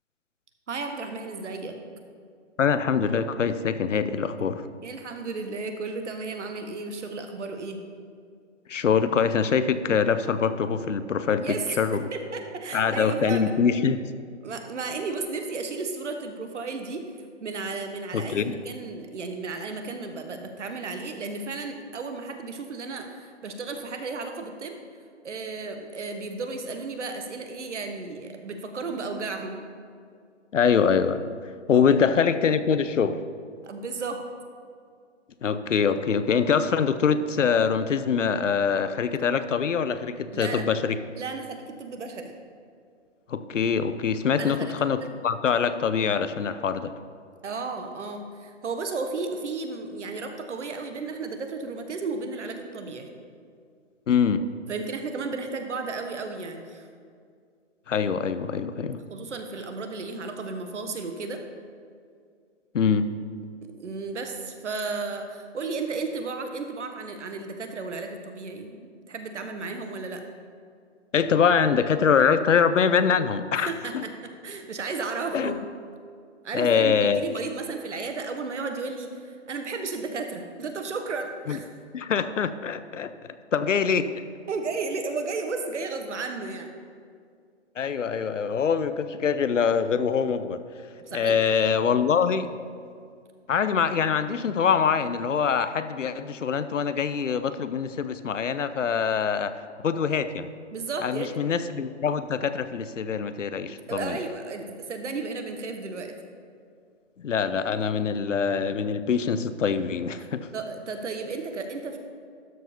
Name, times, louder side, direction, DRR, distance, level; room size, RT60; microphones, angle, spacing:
voice 1, 0.7-1.8 4.8-7.8 11.4-13.5 14.4-17.0 17.4-24.8 25.2-29.6 31.7-31.8 33.6-34.2 40.3-40.6 41.2-42.3 44.4-44.7 45.0-45.1 47.4-53.1 54.7-56.9 59.1-61.4 63.7-70.2 73.7-75.6 76.4-81.7 84.5-86.7 91.0-91.4 100.7-101.3 103.9-106.1 110.5-112.0, right 4 dB, 70° right, 6 dB, 1.3 m, -33 dB
voice 2, 2.6-4.7 8.7-12.1 12.7-14.0 18.1-18.6 30.5-31.2 31.7-33.2 35.4-41.0 43.3-46.9 54.1-54.4 57.9-59.0 62.7-63.1 71.1-74.0 75.3-75.6 76.5-77.3 81.5-81.6 81.9-83.1 83.5-84.1 87.8-90.6 91.1-92.5 93.5-99.6 99.8-100.5 101.0-104.2 107.2-110.5, left 6 dB, 85° left, 12 dB, 0.7 m, -24 dB
12.5 x 4.8 x 5.2 m, 2.2 s
hypercardioid pair, 155°, 36 cm